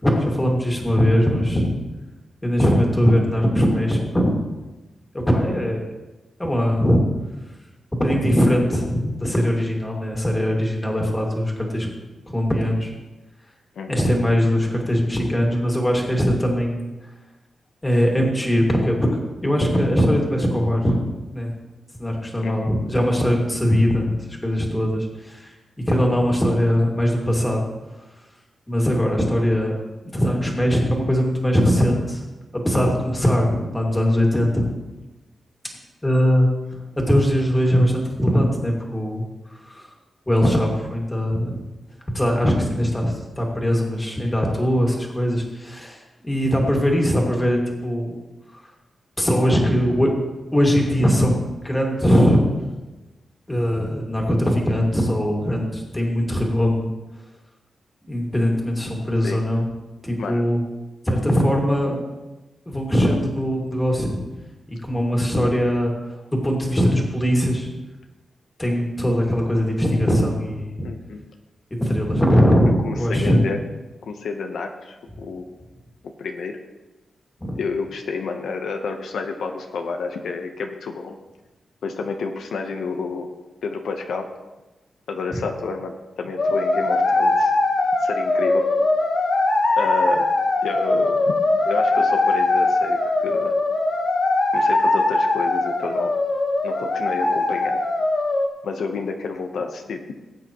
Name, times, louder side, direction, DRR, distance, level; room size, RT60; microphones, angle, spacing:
voice 1, 0.0-1.7 2.4-4.4 5.1-5.8 6.4-7.0 8.0-11.9 12.3-12.9 13.9-16.9 17.8-21.0 21.3-21.5 22.0-25.5 25.8-27.6 28.7-29.7 30.1-32.2 32.5-34.7 36.0-36.5 37.1-39.9 40.3-41.6 42.1-48.2 49.2-50.1 50.5-52.5 53.5-56.9 58.1-59.7 60.0-60.6 61.1-61.9 62.7-64.2 64.7-65.9 66.4-67.7 68.6-70.7 71.8-73.4 77.4-77.6, equal, 10° left, 0 dB, 2.1 m, -20 dB
voice 2, 22.4-22.7 59.2-59.4 60.2-60.4 70.8-71.2 72.8-73.6 74.0-75.5 76.2-76.6 77.5-81.2 81.8-83.3 83.6-84.3 85.1-87.5 88.0-88.6 89.8-90.3 90.6-91.4 91.6-93.5 94.5-96.2 96.6-97.8 98.6-100.0, left 4 dB, 85° left, 4 dB, 1.0 m, -30 dB
sound 1, 86.4-98.5, left 2 dB, 55° left, 1.3 m, -21 dB
18.0 x 8.6 x 3.0 m, 1.1 s
wide cardioid pair, 145°, 0 cm